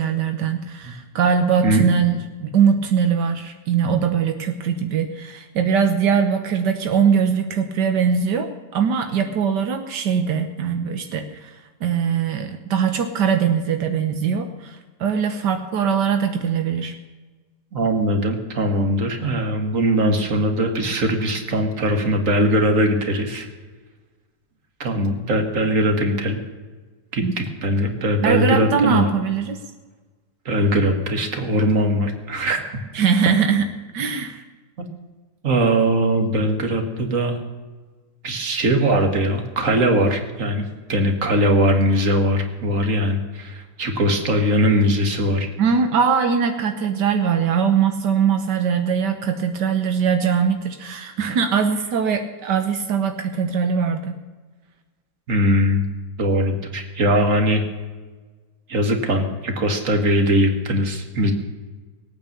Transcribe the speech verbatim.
yerlerden. Galiba tünel, Umut Tüneli var. Yine o da böyle köprü gibi. Ya biraz Diyarbakır'daki on gözlü köprüye benziyor. Ama yapı olarak şeyde yani böyle işte e, daha çok Karadeniz'e de benziyor. Öyle farklı oralara da gidilebilir. Anladım, tamamdır. Ee, bundan sonra da bir Sırbistan tarafına, Belgrad'a gideriz. Tamam, Bel Belgrad'a gidelim. Gittik Bel Bel Belgrad'da Belgrad'da ne ne? yapabiliriz? Belgrad'da işte orman var. Aa, Belgrad'da da bir şey vardı ya, kale var. Yani gene kale var, müze var, var yani. Yugoslavya'nın müzesi var. Hı, aa yine katedral var ya. Olmazsa olmaz her yerde ya katedraldir ya camidir. Aziz Hava, Aziz Hava Katedrali vardı. Hmm, doğrudur. Ya hani yazık lan, Yugoslavya'yı da yıktınız. Mü-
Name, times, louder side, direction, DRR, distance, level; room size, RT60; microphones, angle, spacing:
voice 1, 0.0-11.5 11.8-16.9 27.2-27.3 28.2-29.6 32.9-33.6 33.9-34.4 45.6-54.1, right 7 dB, 80° right, 6 dB, 1.6 m, -21 dB
voice 2, 17.7-23.5 24.8-26.4 27.1-29.1 30.5-32.6 35.4-37.4 38.2-45.5 55.3-55.9 56.2-57.6 58.7-61.3, right 1 dB, 50° right, 5 dB, 2.1 m, -20 dB
19.5 x 9.1 x 6.6 m, 1.3 s
omnidirectional pair, 1.8 m